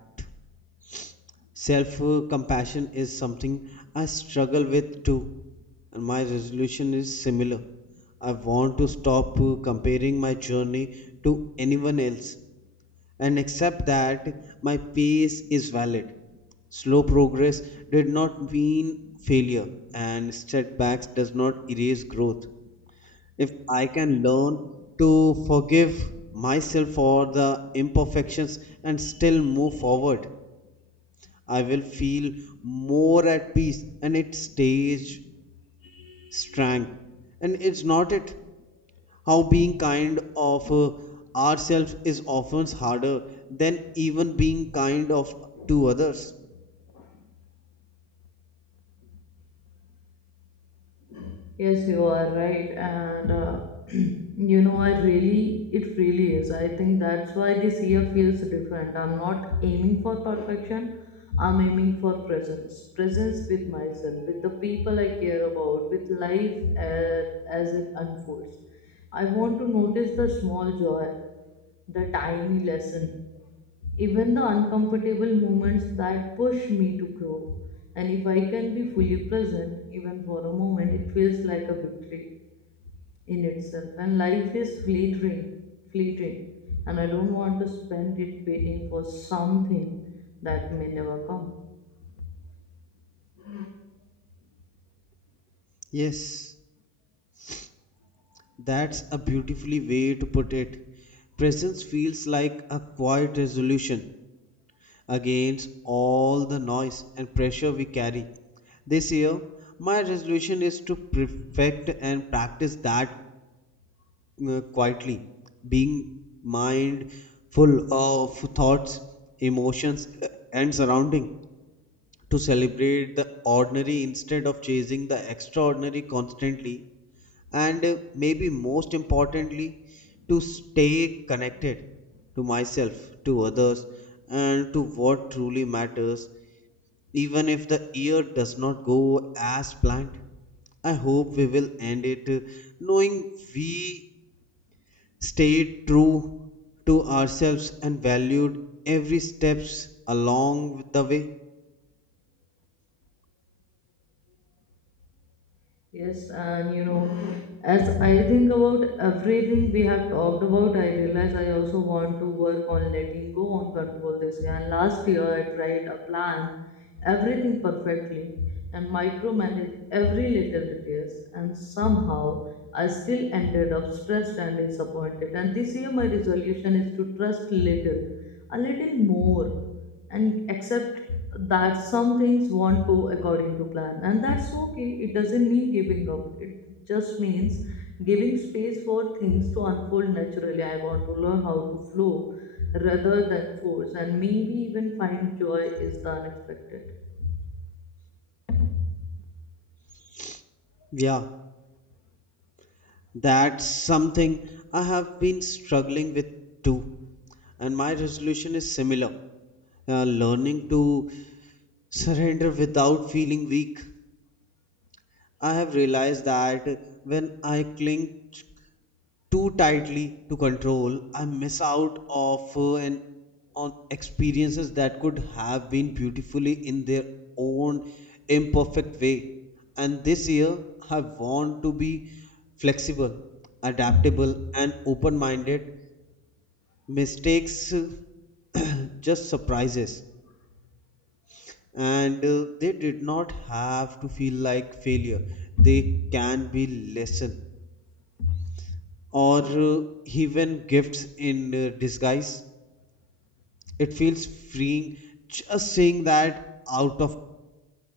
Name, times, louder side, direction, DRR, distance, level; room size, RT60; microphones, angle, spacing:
voice 1, 1.6-5.3 5.9-7.6 8.2-12.3 13.2-14.3 14.6-16.0 16.7-18.9 19.2-19.7 19.9-22.3 23.4-24.6 25.0-28.6 28.8-30.2 31.5-32.3 32.6-35.2 36.3-36.9 37.4-38.2 39.3-40.9 41.3-43.2 43.5-45.3 45.7-46.3 95.9-96.5 97.4-97.7 98.7-100.7 101.4-104.0 105.1-108.2 108.9-109.4 109.8-113.1 114.4-115.2 115.6-116.0 116.4-117.2 117.5-119.0 119.4-121.3 122.3-126.8 127.5-130.0 130.3-131.8 132.4-133.8 134.3-136.3 137.1-140.1 140.8-144.0 145.2-146.3 146.9-148.5 148.9-151.3 200.1-200.4 200.9-201.3 203.1-204.4 204.7-206.2 206.6-206.8 207.6-209.1 209.9-211.2 211.9-213.9 215.4-216.8 217.0-218.4 219.3-223.0 223.6-223.7 224.0-227.0 227.4-227.8 228.3-229.2 229.8-232.0 232.6-233.1 233.6-235.6 236.9-237.9 238.5-240.0 241.3-245.2 245.6-245.8 246.1-247.3 248.6-248.7 249.1-252.4 253.8-254.9 255.3-256.3 256.7-257.2, left 2 dB, 15° left, 9 dB, 0.5 m, -24 dB
voice 2, 35.8-36.6 40.6-40.8 47.0-47.1 51.1-61.0 61.3-68.4 69.1-71.2 71.9-73.2 74.0-77.5 78.0-82.3 83.3-85.5 85.9-86.4 86.9-90.0 90.4-91.5 93.4-93.7 155.9-166.5 167.0-172.4 172.7-178.1 178.5-179.6 180.1-186.5 186.9-196.8 197.2-197.3 198.5-198.8 233.9-234.0 245.6-245.8 248.2-248.4 249.4-249.5, left 5 dB, 75° left, 7 dB, 1.2 m, -25 dB
16.0 x 7.3 x 7.5 m, 1.1 s
hypercardioid pair, 55°, 48 cm